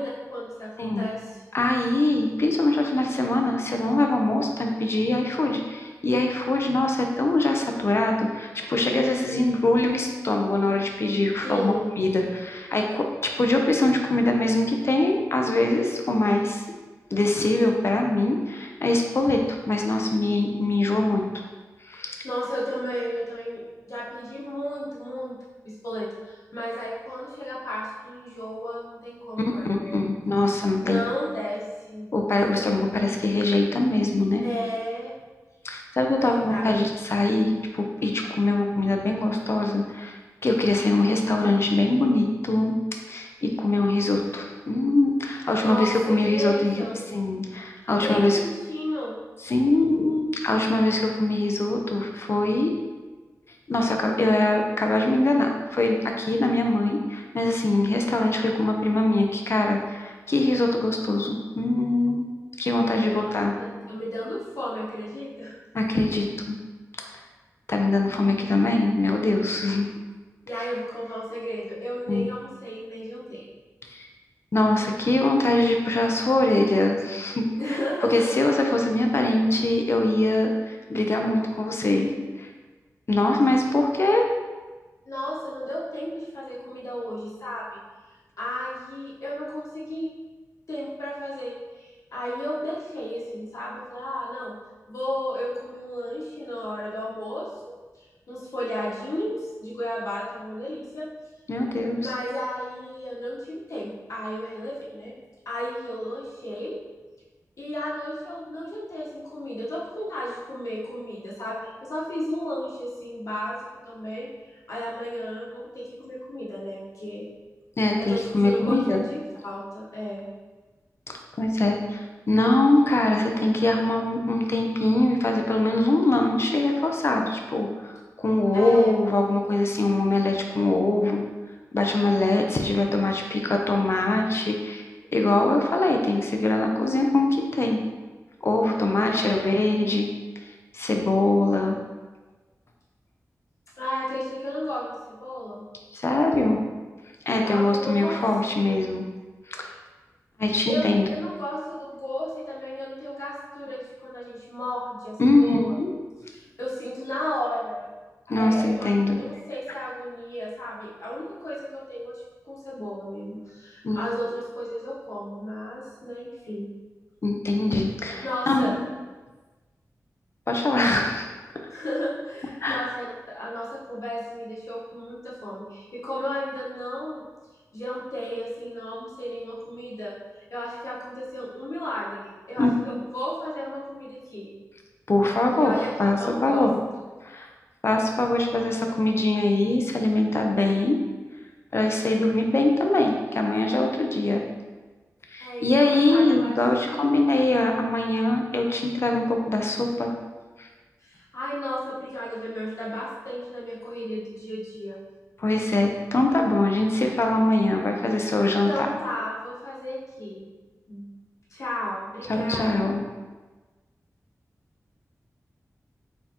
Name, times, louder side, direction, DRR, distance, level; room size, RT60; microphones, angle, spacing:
voice 1, 0.0-1.4 11.4-11.9 22.2-25.4 25.6-30.0 30.8-32.1 34.4-35.1 36.2-36.7 45.6-47.1 47.9-49.2 49.6-50.2 63.1-63.2 63.7-65.6 70.5-73.5 77.6-78.3 85.0-87.6 88.1-90.1 90.7-94.6 94.9-97.6 97.9-101.1 101.9-105.1 105.4-106.8 107.6-113.6 113.8-117.3 118.0-119.2 119.4-120.2 128.5-129.0 139.0-139.4 143.8-145.6 147.4-148.9 149.6-149.8 150.6-155.8 156.3-157.9 158.3-166.7 168.2-168.7 171.7-177.3 177.7-184.5 185.5-186.7 195.4-196.5 196.8-197.1 201.0-205.0 208.6-210.4 210.9-211.1 211.5-213.0, equal, 65° left, -7 dB, 1.1 m, -33 dB
voice 2, 0.8-1.1 1.5-16.6 17.1-21.3 21.8-22.2 29.4-31.0 32.1-34.4 35.6-40.2 40.4-42.8 43.1-46.8 47.1-48.4 49.4-52.7 53.7-62.3 62.6-63.5 65.7-66.6 67.7-69.9 70.6-70.7 72.1-72.3 73.9-74.1 74.5-77.8 78.1-82.1 82.4-82.5 83.1-84.3 101.5-102.1 117.8-119.0 121.1-131.2 131.7-137.8 138.4-140.1 140.5-141.8 145.9-146.6 147.3-149.0 149.5-149.7 150.4-151.1 155.2-155.9 158.3-159.2 163.8-164.0 167.2-168.8 170.5-171.3 172.6-172.8 182.6-182.7 185.1-185.7 186.0-186.7 187.2-187.5 187.8-191.0 191.7-194.4 195.3-200.1 200.6-200.7 205.4-208.9 212.3-213.0, left 2 dB, 45° left, 3 dB, 0.5 m, -23 dB
4.3 x 3.7 x 2.9 m, 1.3 s
wide cardioid pair, 110°, 6 cm